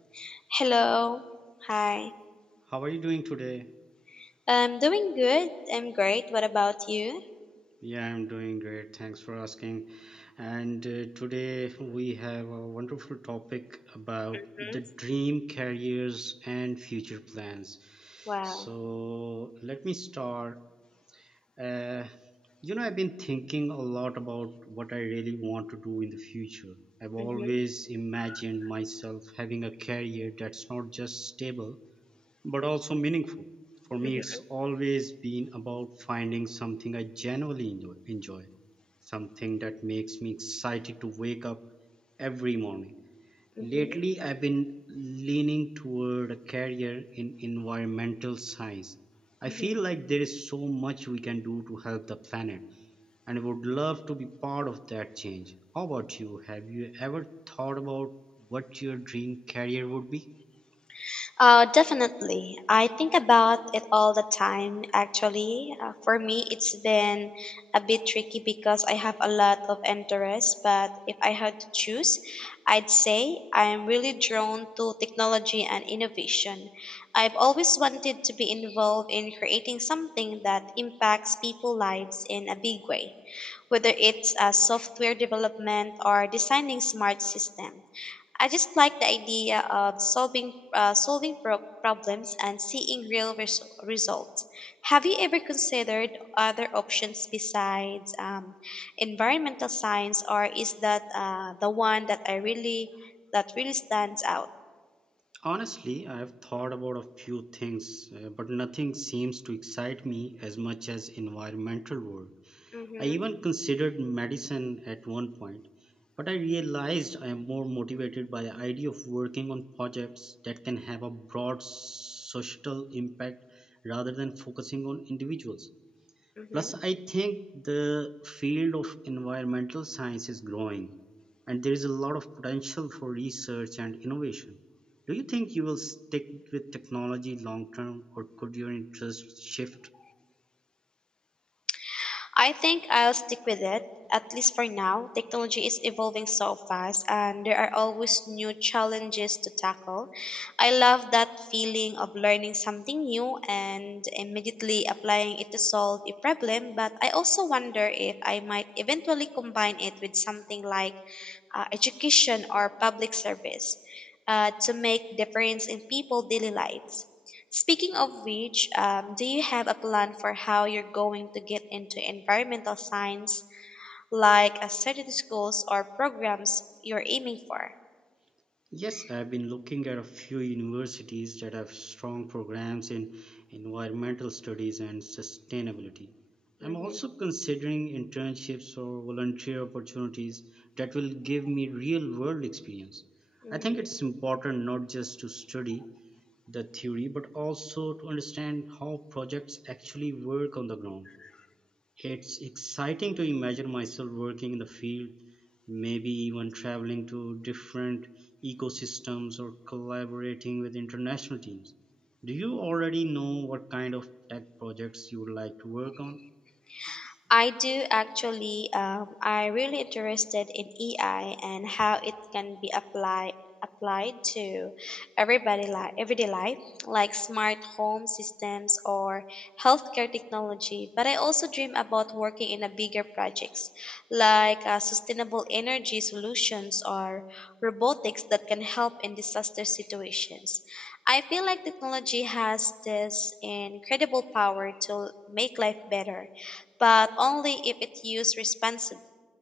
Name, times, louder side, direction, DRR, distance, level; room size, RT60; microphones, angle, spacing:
voice 1, 0.1-1.2 1.6-2.1 4.1-7.2 14.3-14.8 18.3-18.7 27.2-27.5 28.3-28.4 34.0-34.4 43.6-43.9 49.5-49.8 60.9-94.3 94.5-104.5 112.7-113.2 126.4-126.7 141.7-143.8 144.1-177.7 186.6-187.0 193.4-193.8 216.7-223.3 223.8-249.0, left 4 dB, 35° left, 12 dB, 1.3 m, -27 dB
voice 2, 2.7-3.7 7.8-20.6 21.1-21.3 21.6-22.2 22.6-31.8 32.4-33.5 33.9-38.5 39.0-41.6 42.2-43.0 43.6-48.9 49.4-52.6 53.3-58.2 58.5-60.3 105.4-115.7 116.2-125.7 126.5-130.9 131.5-134.6 135.1-139.8 178.7-186.1 186.6-193.0 193.5-195.9 196.5-201.1 202.0-205.2 205.7-208.1 208.4-211.7 212.2-216.2 217.0-217.1, right 2 dB, 25° right, 17 dB, 1.1 m, -34 dB
27.5 x 19.5 x 9.3 m, 1.5 s
cardioid pair, 65°, 2 cm